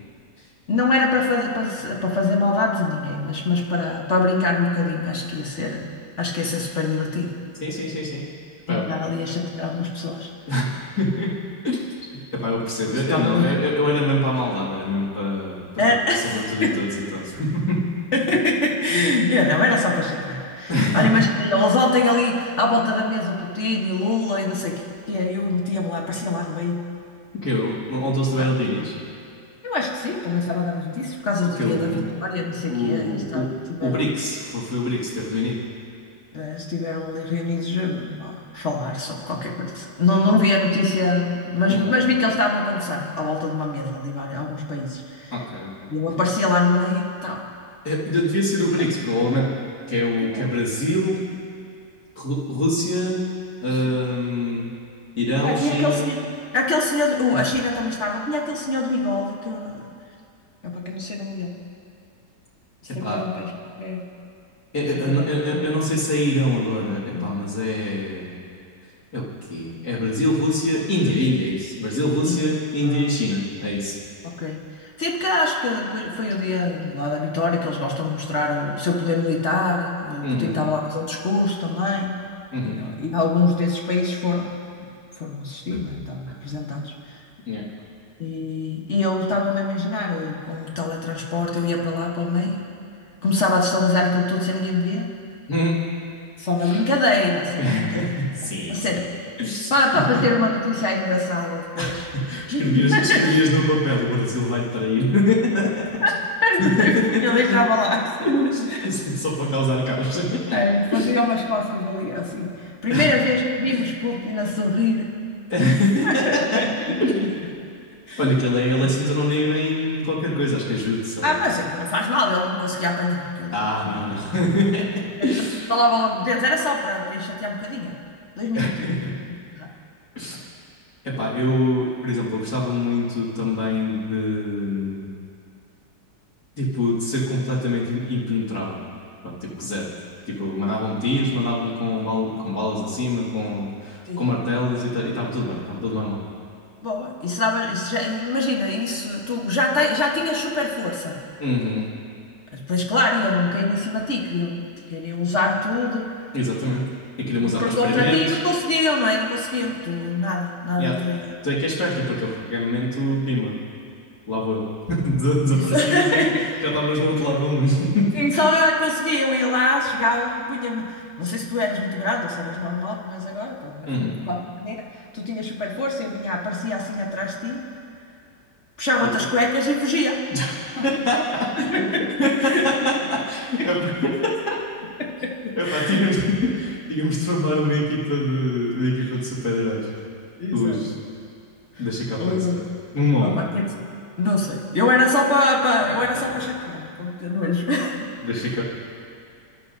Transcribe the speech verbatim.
Não era para fazer, para, para fazer maldades a ninguém, mas, mas para, para brincar um bocadinho, acho que ia ser, acho que ia ser super divertido. Sim, sim, sim, sim. Pegar ali a chatear algumas pessoas. Epá, eu percebo, eu, eu, eu, eu era mesmo para a maldade, era mesmo para, para, para saber tudo e todos e todos. Não, era só para chatear. Olha, mas o Oswaldo tem ali à volta da mesa o Putin e o Lula e não sei o quê. E eu metia-me lá, parecia lá no meio. O quê? Onde eles tiveram tiros? Eu acho que sim, começaram a dar as notícias por causa do dia da vitória, não sei o quê. O BRICS, foi o BRICS que esteve reunido. Estiveram ali reunidos a falar sobre qualquer coisa. Não, não vi a notícia, mas, mas vi que eles estavam a conversar à volta de uma mesa ali em alguns países. Ok. E eu aparecia lá no meio e tal. Eu devia ser o BRICS, provavelmente, que é, o, que é Brasil, Rússia, hum, Irão, ah, China. Aquele, aquele senhor, uh, a China também estava, tinha aquele senhor de bigode que é para quem não sei o nome dele. Epá, é. eu, eu, eu, eu não sei se é Irão agora, epá, mas é. É o quê? É Brasil, Rússia, Índia, Índia, é isso. Brasil, Rússia, Índia e China, é isso. Ok. Sim, porque acho que foi o dia lá da vitória que eles gostam de mostrar o seu poder militar, o Putin estava lá a fazer um discurso também, uhum. E alguns desses países foram, foram assistir, né? Estavam representados. Yeah. E, e eu estava a imaginar, eu, com o teletransporte, eu ia para lá para o meio, começava a destabilizar aquilo tudo sem ninguém ver, uhum. Só na brincadeira, assim. Sim. A sério. Para fazer uma notícia engraçada depois. Escolhias no papel, o Brasil vai trair. Eu deixava lá. Só para causar caos. É, fazia umas costas ali, assim. Primeira vez que vimos Putin a sorrir. Olha, que ele é, ele é cinturão negro em qualquer coisa, acho que ajuda. Ah, mas não faz mal, ele não conseguia apanhar. Ah, não. Falava logo de Deus, era só para chatear um bocadinho. Dois minutos. Epá, eu, por exemplo, eu gostava muito também de, tipo, de ser completamente impenetrável, tipo, zero. Tipo, mandavam tiros, mandavam com, bal com balas acima, com, com martelos e estava tudo bem, estava tudo normal. Bom, isso dava, isso já, imagina, isso, tu já, te, já tinhas super força. Uhum. Depois, claro, iam um bocadinho acima de ti, queriam, queriam usar tudo. Exatamente. E queriam usar os experimentos. Não conseguiam, não é? Não conseguiam, tu, nada, nada. Yeah. Tu é que és esperto, porque eu realmente pima. Lá vou. Desapareci. Já estavas no outro lado. Sim, só eu conseguia, eu ia lá, chegava, punha-me. Não sei se tu eras muito grande ou se eras normal, mas agora, de qualquer maneira, tu tinhas super força, eu vinha, aparecia assim atrás de ti, puxava-te as cuecas e fugia. Tínhamos de formar uma equipa de, de, equipa de super-heróis. Hoje. Deixa cá aparecer. Um homem. Não sei. Eu era só para. para eu era só para chatear. Deixa cá.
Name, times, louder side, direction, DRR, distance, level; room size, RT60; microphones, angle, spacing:
voice 1, 0.7-5.9 6.2-7.3 8.7-10.3 12.9-13.6 15.8-16.8 18.1-26.8 28.4-28.5 29.6-34.1 36.3-45.3 45.9-47.4 48.8-48.9 50.2-50.5 53.6-54.0 55.3-56.2 56.5-59.9 60.6-61.5 62.9-63.5 63.8-64.0 64.9-65.6 66.8-67.3 72.2-72.5 72.8-73.1 74.2-82.2 82.6-84.5 85.2-87.2 88.2-92.6 93.2-95.1 96.4-98.0 98.7-99.1 99.7-102.1 102.5-103.4 106.0-108.2 108.7-108.9 110.5-115.1 115.6-117.3 118.1-118.2 118.8-118.9 121.2-123.5 123.8-123.9 125.7-127.9 128.4-129.0 129.6-129.7 131.2-131.4 144.1-144.2 146.8-151.2 152.5-154.6 154.9-156.1 156.6-156.8 157.3-161.3 165.5-166.4 168.2-174.9 175.1-177.6 178.8-180.9 181.6-182.7 183.6-183.7 185.0-185.4 185.6-186.0 190.4-190.8 191.8-191.9 192.2-192.6 193.2-193.7 194.2-198.1 198.4-198.5, left 3 dB, 45° left, 0 dB, 1.4 m, -23 dB
voice 2, 7.6-8.2 8.7-8.8 10.5-10.7 11.0-11.3 11.6-11.9 12.3-15.7 16.1-17.8 20.7-21.1 27.4-28.9 31.6-32.0 32.7-33.5 33.8-35.6 41.7-41.9 45.3-45.7 47.8-49.5 49.9-51.2 52.2-53.2 53.6-54.7 55.2-56.1 62.9-63.2 64.7-68.4 69.1-69.2 69.5-74.0 80.2-80.5 82.5-82.8 86.3-86.4 87.5-87.6 95.5-95.8 96.6-96.8 97.6-98.9 99.4-100.2 101.8-105.8 106.6-107.6 108.2-110.6 110.9-111.1 112.9-113.1 113.6-113.8 115.5-116.6 117.0-117.3 118.2-121.3 123.5-125.7 128.5-129.1 130.1-130.4 131.0-135.1 136.6-138.8 139.2-139.9 140.3-146.2 151.4-151.9 156.3-156.8 157.2-158.4 160.8-160.9 161.4-163.6 164.3-166.3 166.6-168.5 173.9-174.2 179.0-179.3 180.3-180.5 180.8-184.6 185.6-189.9 190.5-190.9 191.8-192.6 192.9-193.4 195.8-196.3 198.2-198.6, left 1 dB, 60° left, -8 dB, 2.7 m, -23 dB
28.0 x 13.0 x 2.7 m, 2.4 s
omnidirectional pair, 1.9 m